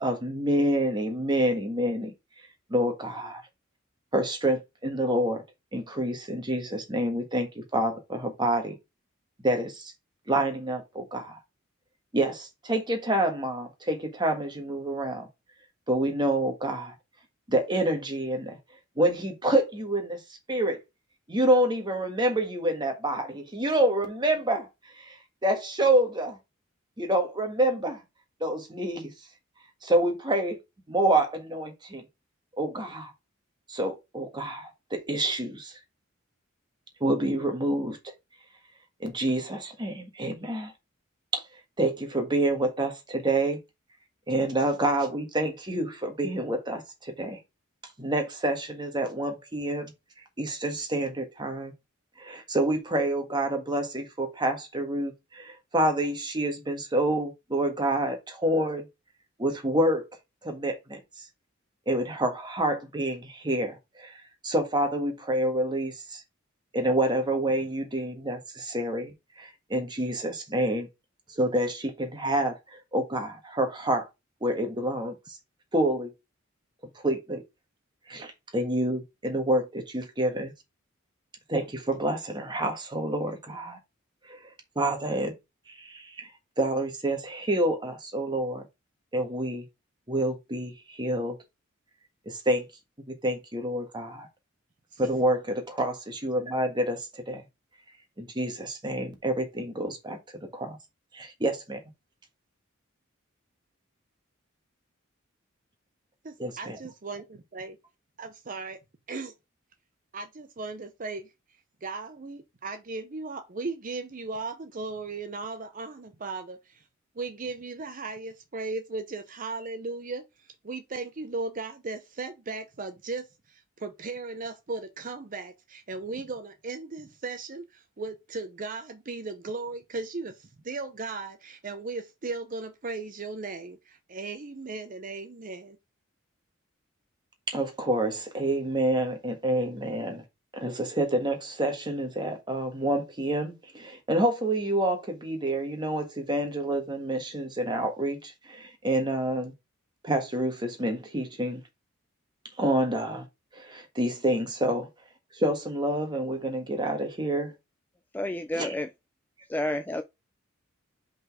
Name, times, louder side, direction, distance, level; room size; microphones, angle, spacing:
voice 1, 0.0-2.1 2.7-3.4 4.1-5.4 5.7-8.8 9.4-9.9 10.3-11.4 12.1-15.3 15.9-16.9 17.5-18.6 19.0-20.2 20.5-20.8 21.3-24.7 25.0-26.4 27.0-28.0 28.4-29.1 29.8-30.6 30.9-32.0 32.6-33.1 33.7-35.7 37.0-38.1 39.0-40.7 41.3-41.4 41.8-43.6 44.3-47.4 48.0-49.9 50.4-51.7 52.2-58.9 59.4-60.1 60.4-61.2 61.9-64.2 64.4-66.2 66.7-70.9 71.3-74.1 74.4-75.4 75.7-76.1 77.0-77.4 78.1-80.5 81.5-83.8 84.3-85.3 85.7-86.3 86.6-88.6 89.1-89.6 90.1-91.3 92.2-92.6 93.1-94.3 95.0-97.4 98.2-100.2 100.5-100.8 101.1-101.8 106.4-106.8 137.5-140.2 140.5-149.5 150.0-151.6 152.6-153.3 153.5-154.9 155.3-157.5 158.5-158.7, right 1 dB, 20° right, 1.5 m, -28 dB
voice 2, 106.2-107.8 108.2-108.8 109.1-109.3 110.1-111.3 111.8-116.8 117.2-135.8, right 3 dB, 40° right, 0.7 m, -37 dB
voice 3, 158.1-158.9 159.5-160.0, left 1 dB, 10° left, 0.3 m, -30 dB
5.3 x 4.0 x 4.8 m
head